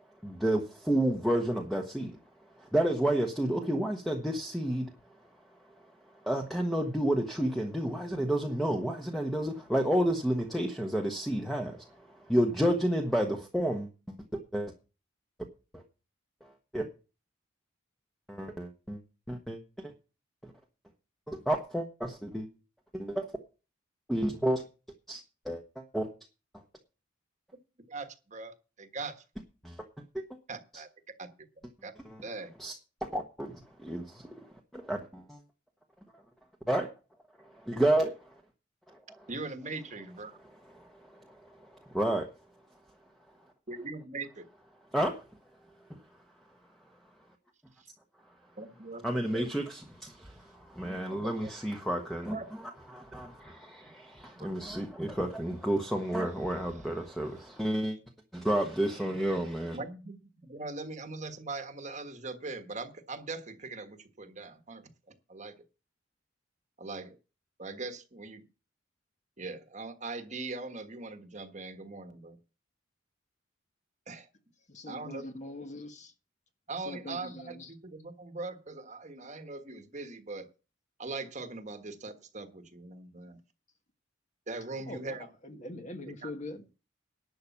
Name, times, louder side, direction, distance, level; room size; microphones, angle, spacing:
voice 1, 0.2-2.2 2.6-4.9 6.2-14.2 14.5-14.7 15.7-15.8 16.7-16.9 18.3-19.0 19.3-19.9 20.4-20.5 21.3-22.5 22.9-23.3 24.1-24.6 25.1-26.1 29.6-29.8 30.1-30.2 32.1-32.2 32.6-32.7 33.0-34.4 34.7-35.4 36.7-36.9 37.6-38.1 38.9-39.0 40.8-40.9 41.3-41.5 41.9-42.3 44.9-45.2 49.0-52.4 52.9-58.0 58.3-59.8, right 1 dB, ahead, 1.1 m, -30 dB
voice 2, 27.9-29.2 30.5-30.9 31.2-31.3 31.8-31.9 32.2-32.5 39.3-40.4 43.7-44.5 47.8-47.9 48.6-49.5 50.8-51.5 52.3-52.5 54.3-54.5 59.7-65.5 66.8-67.2 67.6-68.4 69.4-72.4 74.1-74.3 74.9-75.2 76.7-80.5 81.0-83.4 84.5-85.3 86.2-86.3, right 3 dB, 40° right, 1.4 m, -41 dB
voice 3, 74.7-76.1 76.9-77.7 84.7-85.2 85.4-86.7, left 2 dB, 35° left, 1.6 m, -43 dB
11.5 x 6.7 x 7.2 m
head